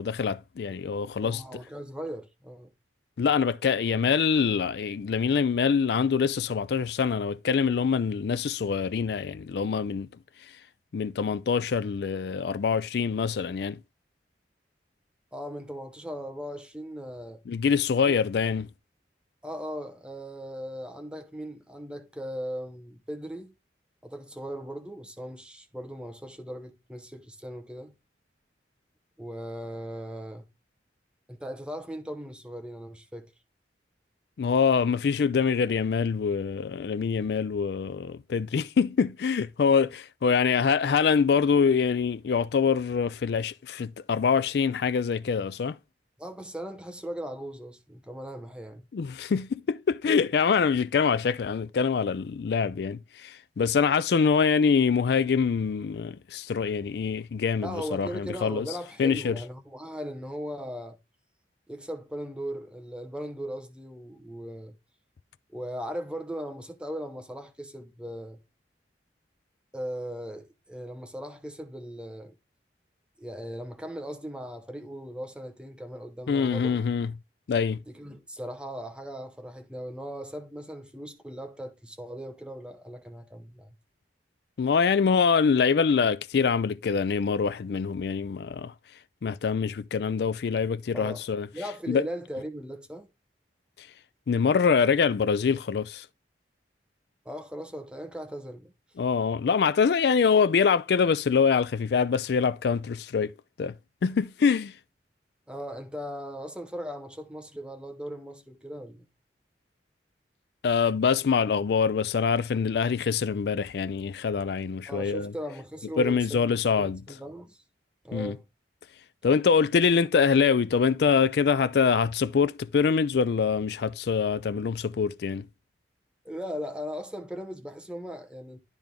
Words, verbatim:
وداخل على يعني هو خلاص. هو كان صغير اه. لا انا بتكلم يامال، لامين يامال عنده لسه سبعتاشر سنة. انا بتكلم اللي هم الناس الصغيرين يعني، اللي هم من من تمنتاشر ل اربعة وعشرين مثلا يعني. اه من تمنتاشر ل اربعة وعشرين اه. الجيل الصغير ده يعني. اه, آه, آه عندك مين؟ عندك آه بيدري، اعتقد صغير برضو، بس هو مش برضو ما وصلش لدرجة ميسي وكريستيانو كده. و انت انت تعرف مين طب من الصغيرين؟ انا مش فاكر. ما هو ما فيش قدامي غير يامال ولامين يامال وبيدري. هو هو يعني ها- هالاند برضو يعني يعتبر في العش... في اربعة وعشرين حاجة زي كده صح؟ اه بس انا انت حاسس راجل عجوز اصلا كملامح يعني. يا عم انا مش بتكلم على شكل، انا بتكلم على اللعب يعني. بس انا حاسه ان هو يعني مهاجم استرا يعني ايه لا جامد هو بصراحة كده يعني، كده هو بيخلص بيلعب حلو يعني، فينيشر. هو مؤهل ان هو يكسب بالون دور، ال- البالون دور قصدي. و... و... وعارف برضو انا انبسطت قوي لما صلاح كسب آه... آه... لما صلاح كسب ال... يعني لما كمل قصدي مع فريقه اللي هو سنتين كمان قدام ريال مدريد. اي. دي كانت صراحة حاجة فرحتني أوي إن هو ساب مثلا الفلوس كلها بتاعت السعودية وكده، ولا قال لك أنا هكمل يعني. ما هو يعني ما هو اللعيبة اللي كتير عملت كده، نيمار واحد منهم يعني، ما ما اهتمش بالكلام ده، وفي لعيبة كتير راحت اه السعودية. بيلعب في ب... الهلال تقريبا لسه. نيمار رجع البرازيل خلاص. اه خلاص هو تقريبا كده اعتزل بقى. اه لا ما اعتزل يعني، هو بيلعب كده بس اللي هو على الخفيف، قاعد بس بيلعب كاونتر سترايك ده. اه انت اصلا بتتفرج على ماتشات مصري بقى اللي هو الدوري المصري وكده ولا؟ أه بسمع الأخبار، بس أنا عارف إن الأهلي خسر امبارح يعني، خد على عينه اه شفت شوية. لما خسروا بيراميدز هو اللي كسب صعد. سان داونز. مم. اه طب أنت قلت لي إن أنت أهلاوي، طب أنت كده هت هتسبورت بيراميدز ولا مش هتس... هتعمل لهم سبورت يعني؟ لا لا انا اصلا بيراميدز بحس ان هما يعني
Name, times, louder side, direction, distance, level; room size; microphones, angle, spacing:
voice 1, 0.0-1.4 3.2-10.1 10.9-13.8 17.5-18.7 34.4-45.8 48.9-58.7 59.0-59.4 76.3-77.1 77.5-77.8 84.6-88.7 89.2-91.5 91.9-92.0 94.3-96.1 99.0-103.3 103.6-103.7 104.0-104.7 110.6-115.3 116.0-117.0 118.1-118.4 119.2-125.5, left 6 dB, 65° left, 0.4 m, -24 dB
voice 2, 1.2-2.7 15.3-17.4 18.0-18.2 19.4-23.5 24.0-27.9 29.2-30.5 31.3-33.3 46.2-48.9 57.6-61.0 61.7-64.8 65.5-68.4 69.7-72.3 73.2-76.8 77.9-83.8 90.9-91.3 91.5-93.1 97.2-98.7 105.5-109.0 114.9-116.5 116.8-117.6 118.0-118.4 126.2-128.6, equal, 5° right, 0.7 m, -38 dB
10.5 x 3.5 x 3.7 m
head